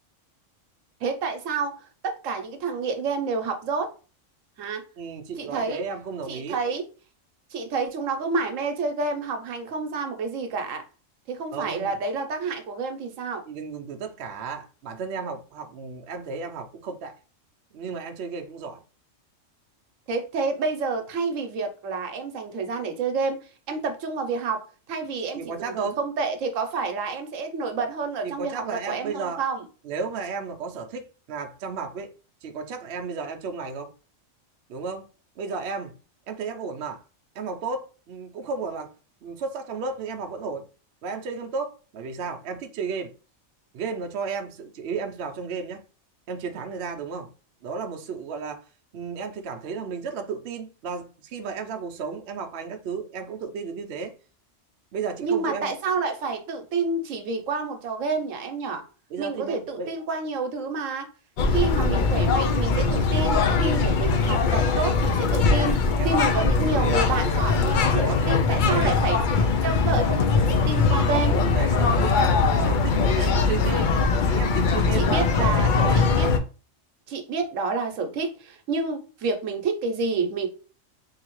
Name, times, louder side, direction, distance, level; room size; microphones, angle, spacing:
voice 1, 1.0-1.7 2.0-3.9 4.6-4.8 5.4-5.8 6.3-6.8 7.5-10.8 11.3-13.4 20.1-24.6 24.9-29.7 55.2-58.8 59.2-61.1 61.5-69.2 69.6-71.3 74.9-76.3 77.1-80.5, right 4 dB, 80° right, 1.1 m, -29 dB
voice 2, 5.0-6.6 11.5-12.0 13.5-17.1 17.7-18.8 25.4-26.0 28.2-29.4 29.8-32.1 32.4-33.9 34.7-35.1 35.4-35.9 36.3-37.0 37.3-38.9 39.2-40.6 41.0-43.1 43.7-45.8 46.3-47.3 47.6-48.6 48.9-54.1 54.9-55.7 59.1-59.9 65.8-67.0 67.9-69.0 71.0-74.0 74.2-76.1, right 5 dB, 65° right, 0.8 m, -33 dB
sound 1, 61.4-76.4, left 4 dB, 60° left, 0.5 m, -21 dB
3.7 x 2.8 x 3.0 m
omnidirectional pair, 1.3 m